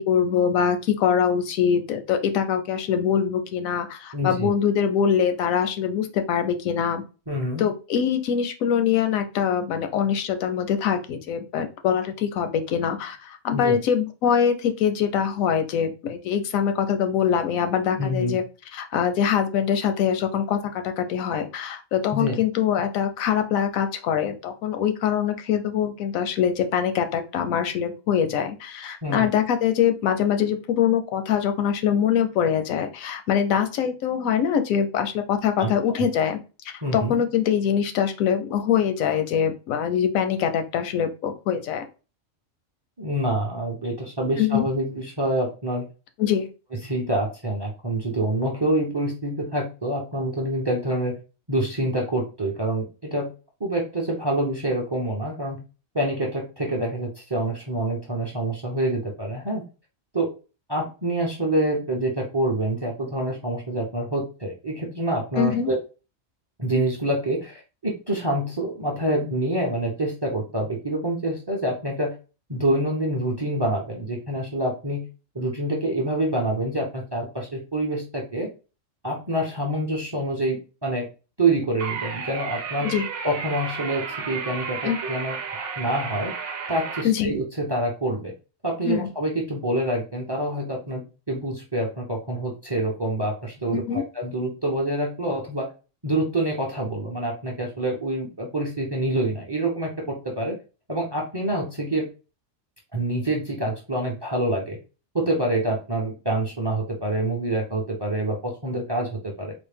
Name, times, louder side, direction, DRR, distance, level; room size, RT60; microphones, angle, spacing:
voice 1, 0.0-7.0 7.6-18.4 18.7-36.4 36.9-41.8 44.4-44.6 46.2-46.5 65.4-65.7 82.8-83.1 84.8-85.0 87.0-87.3 88.9-89.1 93.7-94.0, left 8 dB, 85° left, 8 dB, 1.0 m, -23 dB
voice 2, 4.1-4.5 7.3-7.6 13.5-13.8 18.0-18.4 22.1-22.4 29.0-29.3 35.6-36.0 36.8-37.1 43.0-45.8 46.7-51.1 51.5-53.3 53.6-55.6 55.9-59.6 60.1-60.3 60.7-65.8 66.6-72.1 72.5-75.0 75.3-78.5 79.0-81.1 81.4-82.9 83.2-86.3 86.7-88.3 88.6-95.7 96.0-100.6 100.9-102.1 102.9-104.8 105.1-109.5, right 1 dB, 25° right, -1 dB, 0.6 m, -26 dB
sound 1, 81.8-87.0, right 6 dB, 55° right, 0.8 m, -32 dB
4.0 x 2.1 x 3.4 m, 0.33 s
omnidirectional pair, 1.4 m